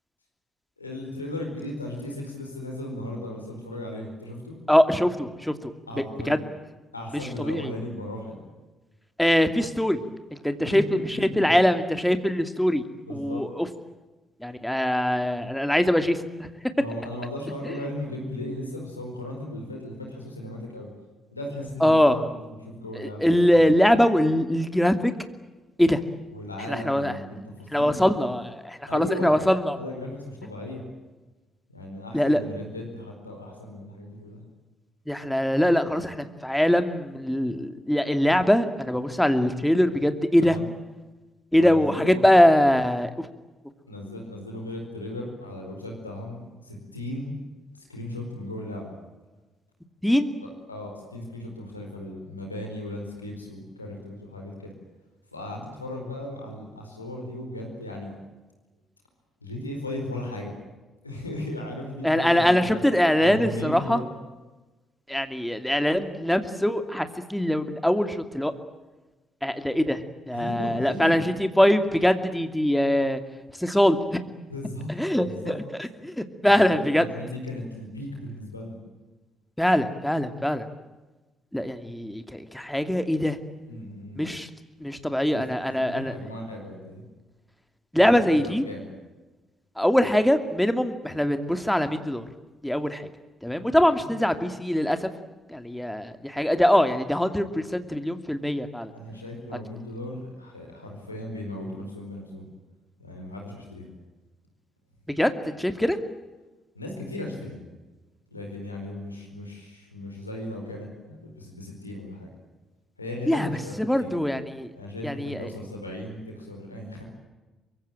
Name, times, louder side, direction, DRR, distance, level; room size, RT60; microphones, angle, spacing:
voice 1, 0.8-4.6 5.9-6.4 6.9-8.4 10.6-11.5 13.0-13.4 16.8-20.9 21.3-23.6 26.3-28.0 28.9-29.3 29.7-30.8 31.7-34.4 40.4-40.6 41.5-42.2 43.9-47.3 47.7-48.9 50.4-54.7 55.3-58.1 59.4-60.5 61.0-62.8 63.2-64.1 70.3-71.2 74.5-74.9 75.1-75.6 76.4-78.8 83.7-84.2 85.3-85.4 85.8-87.0 88.3-88.9 94.0-94.3 98.9-102.5 103.0-103.9 106.7-107.6 108.3-112.3 113.0-114.1 114.8-117.0, left 1 dB, 90° left, 1 dB, 4.6 m, -36 dB
voice 2, 4.7-5.7 6.0-6.4 7.1-7.7 9.2-10.0 10.3-12.8 13.1-13.7 14.4-16.5 21.8-22.2 23.0-25.1 25.8-26.0 26.7-27.1 27.7-29.8 32.1-32.4 35.1-40.6 41.5-43.3 50.0-50.4 62.0-64.0 65.1-68.5 69.4-73.2 73.6-74.0 74.9-77.0 79.6-80.7 81.5-83.4 84.1-84.5 84.8-86.1 87.9-88.6 89.8-92.3 92.6-93.1 93.4-95.1 95.5-98.9 105.2-106.0 113.3-113.5 113.8-114.7 115.0-115.5, equal, 5° left, 9 dB, 2.6 m, -23 dB
24.5 x 23.5 x 9.0 m, 1.1 s
figure-of-eight pair, 40°, 0 cm